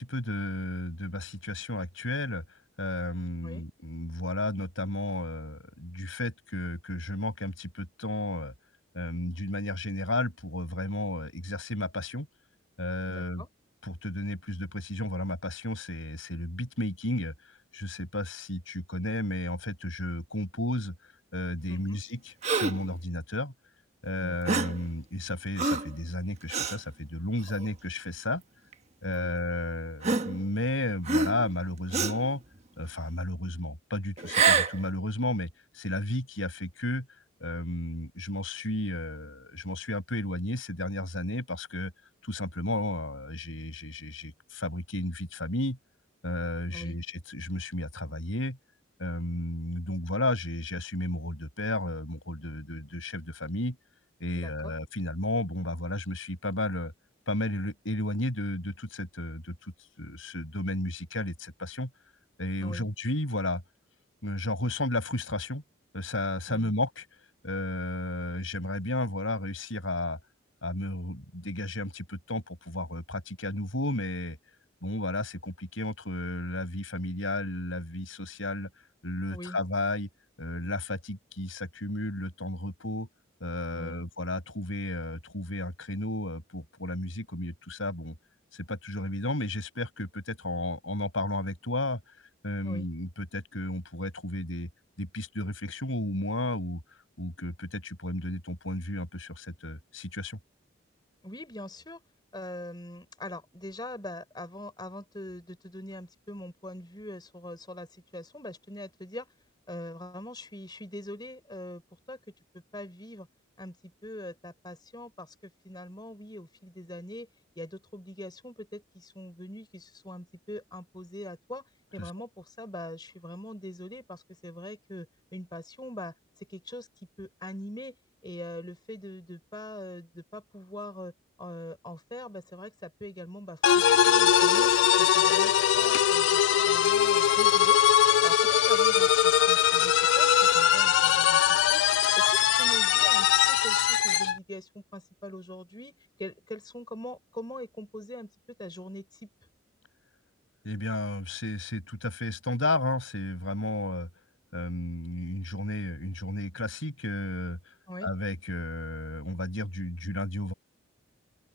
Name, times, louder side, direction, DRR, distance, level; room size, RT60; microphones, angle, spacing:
voice 1, 0.0-2.4 2.8-8.5 8.9-12.3 12.8-13.4 13.8-17.3 17.7-20.9 21.3-22.2 22.5-23.5 24.0-28.4 29.0-32.4 32.8-35.5 35.7-37.1 37.4-41.9 42.2-45.8 46.2-48.6 49.0-53.8 54.2-56.9 57.3-59.7 60.0-61.9 62.4-63.6 64.2-65.6 65.9-67.1 67.4-70.2 70.6-74.4 74.8-78.7 79.0-80.1 80.4-83.1 83.4-88.1 88.5-92.0 92.4-94.7 95.0-96.8 97.2-100.4 122.0-122.1 150.6-154.1 154.5-157.6 158.0-160.5, left 1 dB, 80° left, 7.6 m, -33 dB
voice 2, 13.1-13.5 21.7-22.0 24.2-24.6 29.1-29.3 46.7-47.0 54.3-54.7 62.6-62.9 66.5-66.7 79.3-79.6 83.7-84.0 92.6-92.9 101.2-102.0 102.3-107.9 108.1-109.3 109.7-111.8 112.1-112.2 112.5-113.3 113.6-113.8 114.0-117.3 117.6-126.1 126.5-126.9 127.2-131.1 131.4-145.9 146.2-148.3 148.6-149.3 157.9-158.1, left 1 dB, 20° left, 4.6 m, -42 dB
Gasp, 22.4-22.9 24.5-24.8 25.6-25.9 26.5-26.8 27.5-27.7 28.7-28.8 30.0-30.7 31.1-31.5 31.9-32.3 34.2-34.8, right 4 dB, 35° right, 1.3 m, -26 dB
sound 1, 133.6-144.4, left 10 dB, 65° left, 0.3 m, -21 dB
open air
head